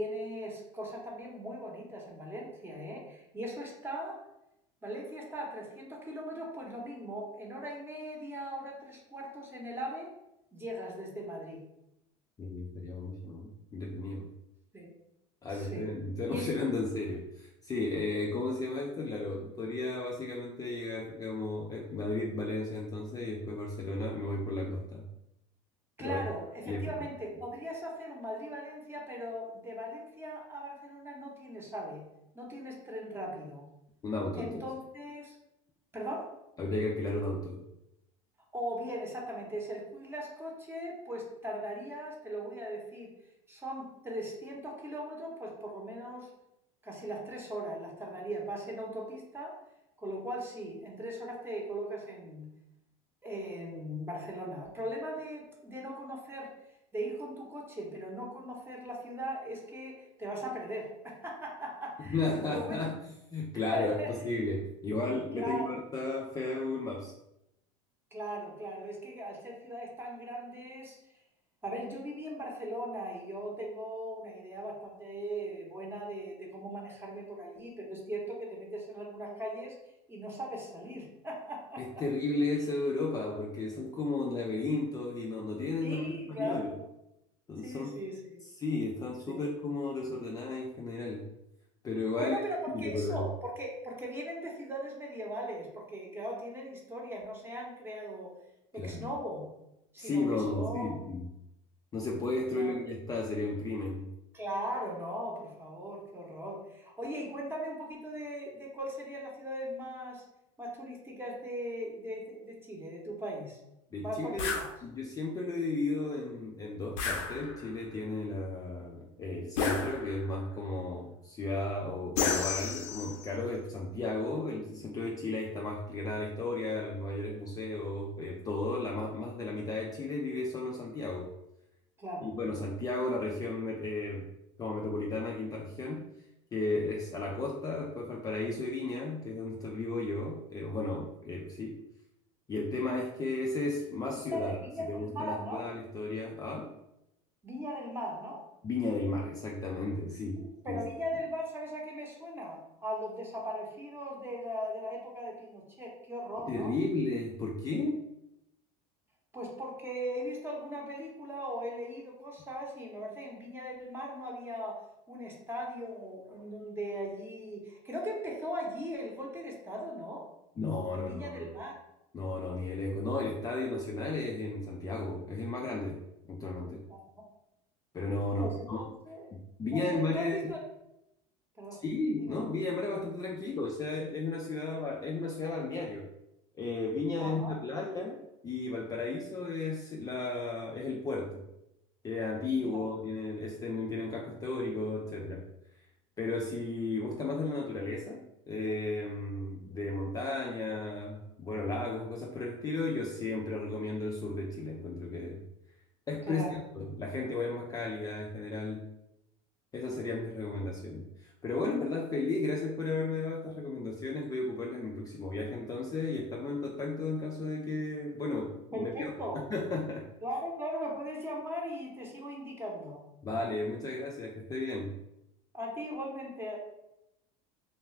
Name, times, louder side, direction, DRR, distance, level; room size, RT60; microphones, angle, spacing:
voice 1, 0.0-4.2 4.8-10.1 10.5-11.6 14.7-14.9 15.5-15.9 16.3-16.5 26.0-32.1 32.3-33.7 34.4-35.4 35.9-36.4 38.5-43.1 43.5-46.3 46.8-49.6 50.0-52.5 53.2-56.5 56.9-62.8 63.7-64.1 65.3-65.7 68.1-71.0 71.6-79.8 80.1-81.8 85.8-86.8 87.6-88.4 89.3-89.4 92.2-98.3 98.7-99.4 99.9-101.0 102.5-102.7 104.3-110.2 110.6-113.6 114.0-114.6 132.0-132.3 144.3-145.6 147.4-148.4 150.4-156.7 159.3-164.8 165.1-170.3 170.9-171.7 176.9-177.0 178.4-179.3 179.6-180.6 181.6-181.8 182.2-182.5 187.2-187.5 192.7-192.8 206.3-206.6 218.7-219.4 220.2-223.0 225.5-226.6, equal, 15° right, -1 dB, 0.8 m, -39 dB
voice 2, 12.4-14.3 15.4-25.1 26.0-26.2 26.7-27.1 34.0-34.6 36.6-37.6 62.1-63.0 63.3-67.2 81.8-86.7 87.5-87.9 88.5-91.3 91.8-92.4 92.7-93.3 98.7-99.1 100.0-101.3 101.9-104.1 113.9-114.5 114.8-131.3 132.2-134.3 134.6-136.1 136.5-141.8 142.5-144.5 144.9-146.7 148.6-150.8 156.4-158.0 170.6-171.5 172.1-176.0 176.3-176.8 177.9-178.8 179.3-180.5 181.7-186.1 186.6-191.5 192.0-195.5 196.2-205.4 206.1-208.9 209.7-219.1 219.5-220.1 223.2-225.0, left 2 dB, 25° left, -1 dB, 0.3 m, -34 dB
sound 1, 114.4-114.7 117.0-117.8 119.6-120.4 122.2-123.3, left 5 dB, 80° left, 0.5 m, -32 dB
2.3 x 2.2 x 3.1 m, 0.86 s
supercardioid pair, 90°, 16 cm